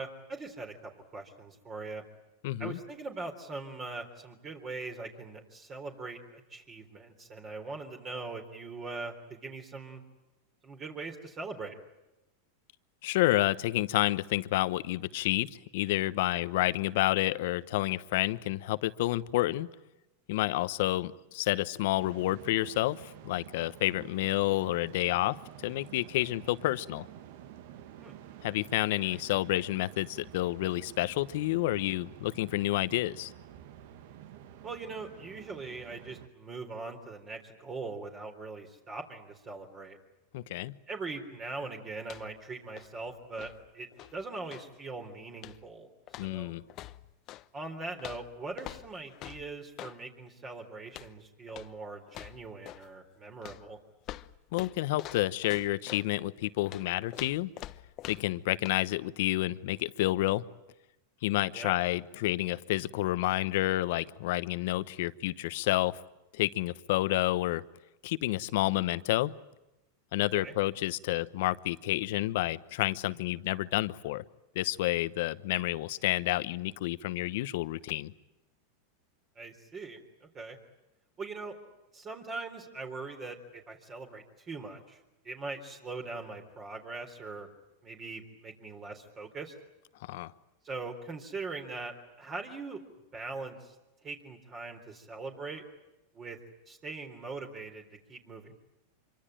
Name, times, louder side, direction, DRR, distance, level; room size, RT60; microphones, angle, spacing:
voice 1, 0.0-2.0 2.6-10.0 10.6-11.8 28.0-28.1 29.0-29.2 34.6-40.0 40.9-45.9 46.2-46.6 47.5-53.8 61.5-61.7 70.3-70.5 79.4-80.6 81.2-81.5 81.9-85.0 85.2-87.5 87.8-89.5 90.6-92.8 93.1-93.7 94.0-95.6 96.1-96.4 96.7-98.5, right 3 dB, 30° right, 4 dB, 3.8 m, -41 dB
voice 2, 2.4-2.8 13.0-19.7 20.3-27.1 28.4-33.3 40.3-40.8 46.2-46.6 54.5-57.5 58.1-60.4 61.2-66.0 66.3-67.6 68.0-69.3 70.1-74.2 74.5-78.1 90.0-90.3, left 17 dB, 65° left, 16 dB, 1.0 m, -29 dB
sound 1, 22.0-36.3, right 10 dB, 65° right, 1.7 m, -50 dB
sound 2, 42.0-42.4 42.7-44.8 45.4-45.7 46.1-47.5 48.0-50.0 50.9-51.2 51.5-51.8 52.1-52.9 53.4-56.1 56.7-58.4 58.6-58.8, left 15 dB, 40° left, 0.9 m, -46 dB
26.0 x 24.0 x 8.9 m, 0.97 s
hypercardioid pair, 120°, 0 cm